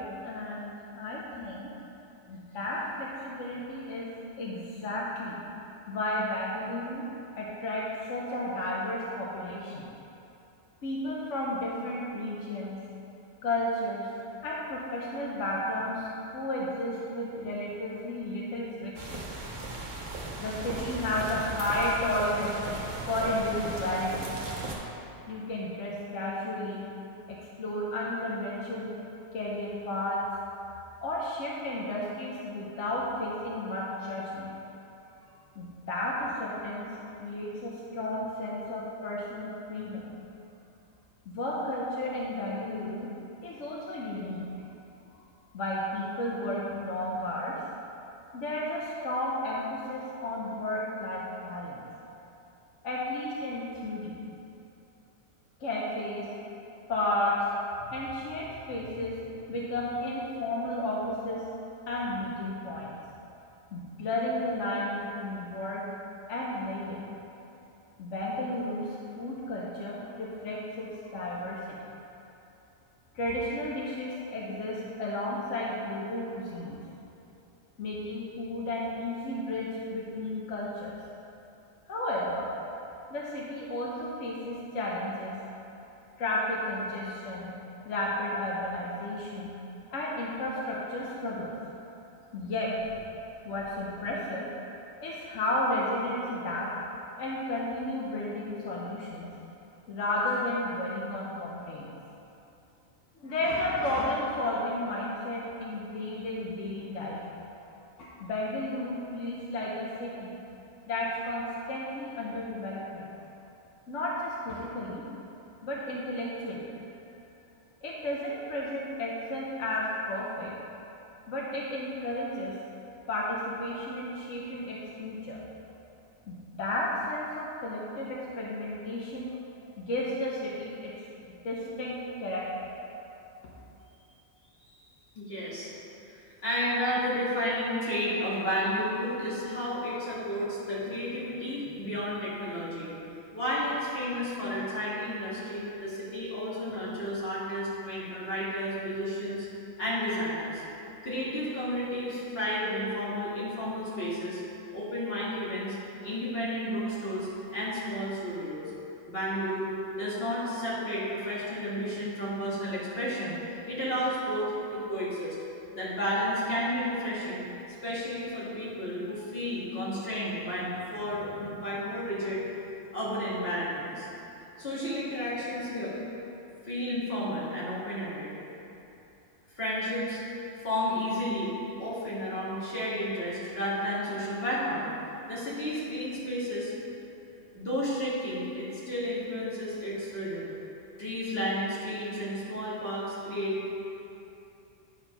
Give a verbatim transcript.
And I think that flexibility is exactly why Bangalore attracts such a diverse population. People from different regions, cultures, and professional backgrounds coexist with relatively little friction. The city has a high tolerance for individuality. You can dress casually, explore unconventional career paths, or shift industries without facing much judgment. That acceptance creates a strong sense of personal freedom. Work culture in Bangalore is also unique. While people work long hours, there is a strong emphasis on work life balance, at least in theory. Cafes, parks, and shared spaces become informal offices and meeting points, blurring the line between work and living. Bangaluru's food culture reflects its diversity. Traditional dishes exist alongside global cuisines, making food an easy bridge between cultures. However, the city also faces challenges: traffic congestion, rapid urbanization, and infrastructure struggles. Yet, what's impressive is how residents adapt and continue building solutions rather than dwelling on complaints. There's a problem solving mindset ingrained in daily life. Bangalore feels like a city that's constantly under development, not just physically, but intellectually. It doesn't present itself as perfect, but it encourages participation in shaping its future. That sense of collective experimentation gives the city its distinct character. Yes. And another defining trait of Bangalore is how it supports the creativity beyond technology. While it's famous for its I T industry, the city also nurtures artists, wi- writers, musicians, and designers. Creative communities thrive in formal, informal spaces, open mic events, independent bookstores, and small studios. Bangalore does not separate professional ambition from personal expression, it allows both to coexist. That balance can be refreshing, especially for people who feel constrained by, for, by more rigid urban environments. Social interactions here feel informal and open ended. Friendships form easily, often around shared interests rather than social background. The city's green spaces, though shrinking, it still influences its rhythm. Trees lining streets and small parks create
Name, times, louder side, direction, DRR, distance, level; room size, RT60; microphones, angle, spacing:
voice 1, 0.0-1.7 2.3-4.1 4.4-5.4 5.9-7.0 7.3-9.9 10.8-12.8 13.4-14.1 14.4-19.2 20.4-22.6 23.1-24.3 25.3-26.9 27.3-28.9 29.3-30.2 31.0-34.5 35.6-36.8 37.2-40.1 41.3-43.1 43.4-44.4 45.5-47.5 48.3-51.8 52.8-54.2 55.6-56.3 56.9-57.5 57.9-59.2 59.5-61.4 61.9-63.0 63.7-65.8 66.3-67.0 68.0-71.6 73.1-76.8 77.8-81.0 81.9-82.5 83.1-85.3 86.2-87.5 87.8-89.5 89.9-91.5 92.3-92.7 93.4-94.5 95.0-96.7 97.2-99.3 99.9-101.9 103.2-107.2 108.0-110.4 110.9-113.1 113.9-115.0 115.6-116.6 117.8-120.5 121.3-122.5 123.1-125.7 126.3-129.4 129.8-130.9 131.4-132.7, left 1 dB, 80° left, -4 dB, 1.3 m, -33 dB
sound 1, 18.9-24.7, right 2 dB, 85° right, 1.5 m, -37 dB
voice 2, 135.2-135.7 136.1-143.0 143.3-149.5 149.8-150.6 151.0-154.4 154.7-155.8 156.0-158.7 159.1-159.7 160.0-165.4 165.7-167.4 167.8-172.4 172.9-174.1 174.6-176.0 176.6-178.3 179.6-180.2 180.6-181.5 181.8-184.9 185.3-186.7 187.5-190.5 191.0-193.6, equal, 50° left, -8 dB, 2.3 m, -32 dB
9.7 x 4.5 x 5.4 m, 2.9 s
omnidirectional pair, 1.3 m